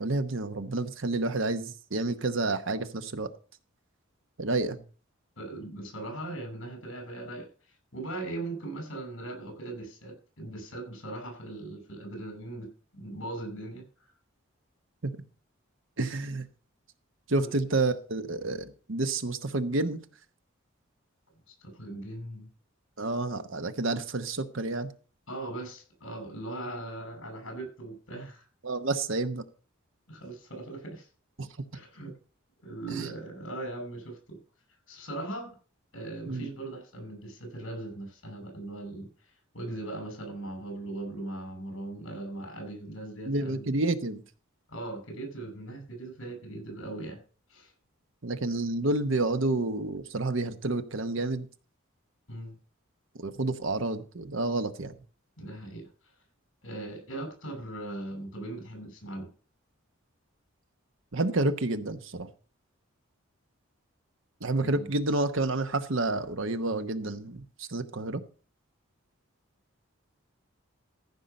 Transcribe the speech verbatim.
ولا يا ابني ربنا بتخلي الواحد عايز يعمل كذا حاجة في نفس الوقت. رايقة. بصراحة يعني من ناحية الراب هي رايقة. وبقى إيه ممكن مثلا راب أو كده دسات الدسات بصراحة في, ال... في الأدرينالين بتبوظ الدنيا. شفت انت آه، دس مصطفى الجن؟ مصطفى الجن. اه ده كده عارف فرق السكر يعني. اه بس اه اللي هو على حبيبته وبتاع. اه بس عيب بقى. خلصانة ماشي. ال- اه يا عم شفته. بس بصراحة آه، مفيش مم. برضه أحسن من دسات الراب ذات نفسها بقى اللي هو ال- ويجز بقى مثلا مع بابلو بابلو مع مروان آه، مع أبي الناس ديت بيبقى فاهم. كرييتيف. اه كريتيف من ناحية كريتيف فهي كريتيف أوي يعني. لكن دول بيقعدوا بصراحة بيهرتلوا بالكلام جامد مم، ويخوضوا في أعراض، وده غلط يعني. ده حقيقة. آه، ايه أكتر آه، مطربين بتحب تسمع له؟ بحب كاروكي جدا الصراحة. بحب كاروكي مم، جدا، وهو كمان عامل حفلة قريبة جدا في استاد القاهرة.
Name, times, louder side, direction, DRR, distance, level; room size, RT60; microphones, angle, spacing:
voice 1, 0.0-3.3 4.4-4.8 15.0-15.1 16.0-16.5 17.3-20.0 23.0-24.9 28.6-29.4 31.4-31.5 32.9-33.1 36.3-36.5 43.3-44.2 48.2-51.5 53.2-54.9 61.1-62.3 64.4-68.2, right 2 dB, 65° right, 10 dB, 1.0 m, -29 dB
voice 2, 5.4-12.7 12.9-14.1 17.4-17.8 21.6-22.5 25.3-28.5 30.1-31.1 31.7-32.1 32.6-34.4 34.9-35.5 35.9-43.7 44.7-47.2 47.5-47.7 52.3-52.6 55.4-56.1 56.6-59.3 64.6-64.9, right 2 dB, 70° left, 6 dB, 5.8 m, -39 dB
14.5 x 5.6 x 6.5 m, 0.38 s
head